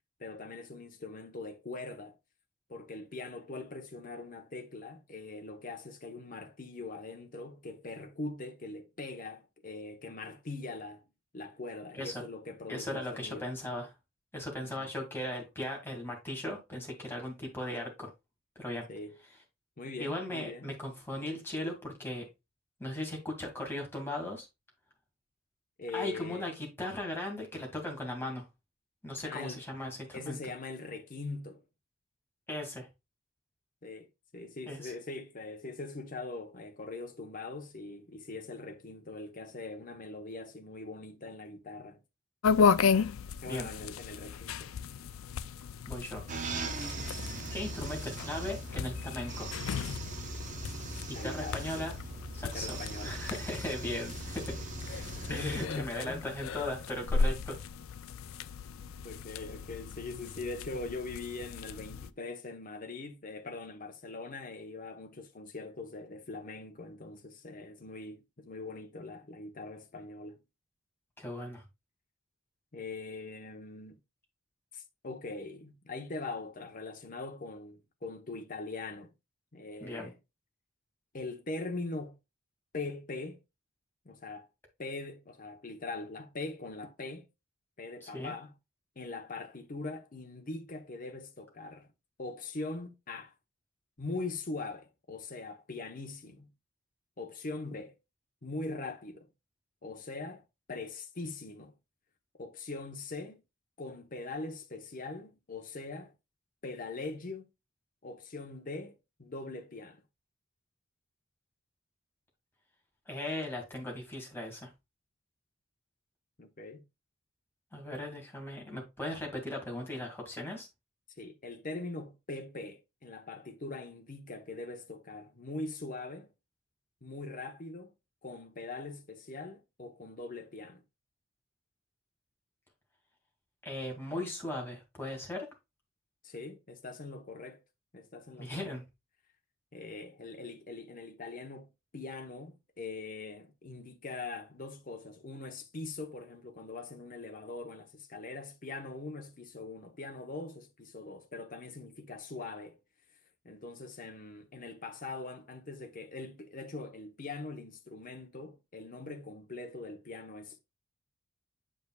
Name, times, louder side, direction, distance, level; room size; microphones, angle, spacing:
voice 1, 0.2-2.1 2.7-11.0 11.3-13.5 14.6-14.9 18.9-19.2 19.8-20.7 25.8-26.5 29.2-29.6 30.1-31.6 33.8-34.1 34.3-42.0 43.4-44.7 51.1-51.6 52.4-53.2 55.1-56.2 59.0-70.4 72.7-74.0 74.7-79.1 79.5-80.2 81.1-82.2 82.7-83.4 84.0-84.5 84.8-87.3 87.8-88.5 89.0-91.9 92.2-93.3 94.0-96.5 97.2-97.9 98.4-99.3 99.8-101.7 102.3-103.4 103.8-106.1 106.6-107.5 108.0-110.0 116.4-116.8 121.2-126.3 127.0-127.9 128.2-130.8 136.2-137.6 137.9-138.8 139.7-152.8 153.4-160.6, left 3 dB, 45° left, 1.0 m, -42 dB
voice 2, 12.7-13.9 14.3-18.1 18.6-18.8 20.0-22.3 22.8-24.5 25.9-28.4 29.0-30.4 32.5-32.9 34.7-34.9 43.5-43.7 45.9-46.2 47.5-49.5 51.1-51.9 52.3-54.6 55.3-57.6 71.2-71.6 79.8-80.1 88.0-88.3 113.1-114.7 117.7-120.7 133.6-135.5 138.4-138.8, left 1 dB, 10° left, 2.2 m, -38 dB
sound 1, 42.4-62.1, left 5 dB, 85° left, 0.4 m, -34 dB
sound 2, 46.3-55.7, right 3 dB, 40° right, 0.9 m, -40 dB
7.9 x 5.2 x 2.3 m
head